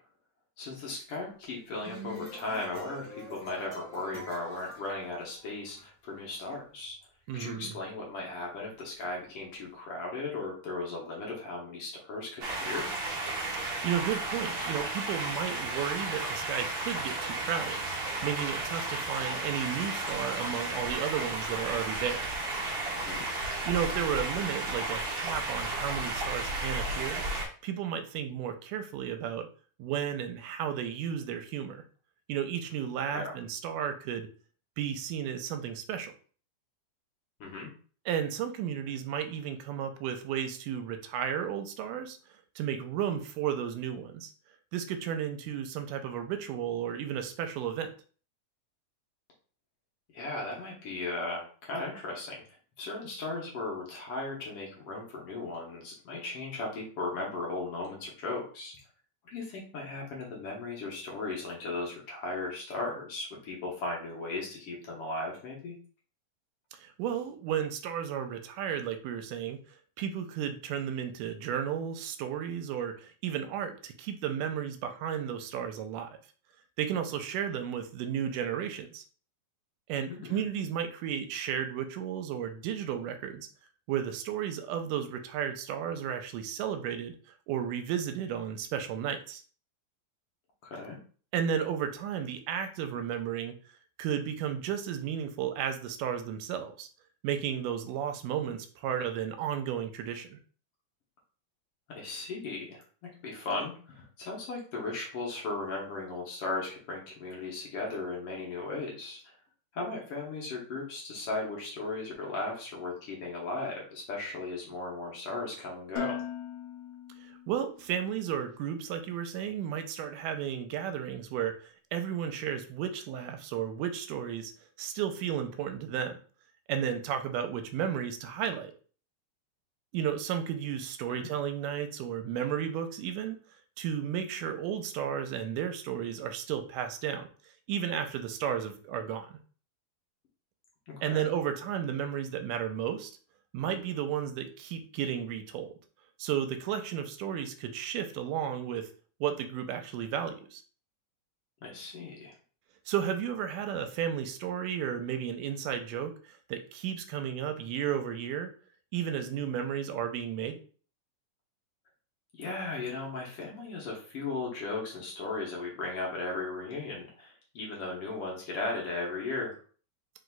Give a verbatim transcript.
Since this kind of keep filling up over time, I wonder if people might ever worry about run- running out of space for new stars. Could you Hmm. explain what might happen if the sky became too crowded or if there was a limit of how many stars could appear? You know, good point. You know, people might worry that the sky could get too crowded, making it tough to find any new star among all the other ones that are already there. Hmm. You know, if there were a limit, like a cap on how many stars can appear, people might think more carefully about when and how they use their humor. You know, each new laugh Yeah. and star could be seen as something special. Hmm. And some communities might even come up with ways to retire old stars to make room for those new ones. This could turn into some type of a ritual or even a special event. Yeah, that might be uh, kind of interesting. If certain stars were retired to make room for new ones, it might change how people remember old moments or jokes. What do you think might happen to the memories or stories linked to those retired stars? Would people find new ways to keep them alive, maybe? Well, when stars are retired, like we were saying, people could turn them into journals, stories, or even art to keep the memories behind those stars alive. They can also share them with the new generations. And Hmm. communities might create shared rituals or digital records where the stories of those retired stars are actually celebrated or revisited on special nights. Okay. And then over time, the act of remembering could become just as meaningful as the stars themselves, making those lost moments part of an ongoing tradition. I see. That could be fun. Sounds like the rituals for remembering old stars could bring communities together in many new ways. How might families or groups decide which stories or laughs are worth keeping alive, especially as more and more stars come and go? Well, families or groups, like you were saying, might start having gatherings where everyone shares which laughs or which stories still feel important to them, and then talk about which memories to highlight. You know, some could use Mhm. storytelling nights or memory books even to make sure old stars and their stories are still passed down, even after the stars have, are gone. And Okay. then over time, the memories that matter most might be the ones that keep getting retold. So the collection of stories could shift along with what the group actually values. I see. So, have you ever had a family story or maybe an inside joke that keeps coming up year over year, even as new memories are being made? Yeah, you know, my family has a few old jokes and stories that we bring up at every reunion, even though new ones get added every year.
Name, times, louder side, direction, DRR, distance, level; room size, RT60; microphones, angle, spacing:
voice 1, 0.6-7.0 7.3-12.9 23.0-23.2 33.1-33.3 37.4-37.7 50.1-52.4 52.8-58.8 59.2-65.8 80.1-80.4 90.6-91.0 101.9-102.8 103.2-109.2 109.7-116.2 131.1-131.3 140.9-141.2 151.6-152.3 162.4-169.6, left 3 dB, 60° left, -2 dB, 1.6 m, -36 dB
sound 1, 1.5-5.8, right 1 dB, 15° right, 0.7 m, -45 dB
voice 2, 7.3-7.8 13.8-17.8 18.2-22.3 23.6-27.2 27.6-29.5 29.8-31.8 32.3-34.3 34.8-36.1 38.1-42.2 42.6-44.3 44.7-47.9 66.7-69.6 70.0-76.1 76.8-79.0 79.9-83.5 83.9-87.2 87.5-89.4 91.3-93.5 94.0-96.9 97.2-100.4 117.2-124.5 124.8-126.2 126.7-128.7 129.9-133.4 133.8-137.3 137.7-139.4 141.0-143.1 143.5-145.7 146.2-148.9 149.2-150.6 152.9-158.5 158.9-160.6, right 9 dB, 85° right, 7 dB, 2.1 m, -33 dB
sound 2, 12.4-27.5, right 2 dB, 55° right, 1.3 m, -33 dB
Dishes pots and pans, 116.0-118.0, left 11 dB, 75° left, 1.7 m, -39 dB
4.9 x 3.9 x 2.3 m, 0.41 s
omnidirectional pair, 3.7 m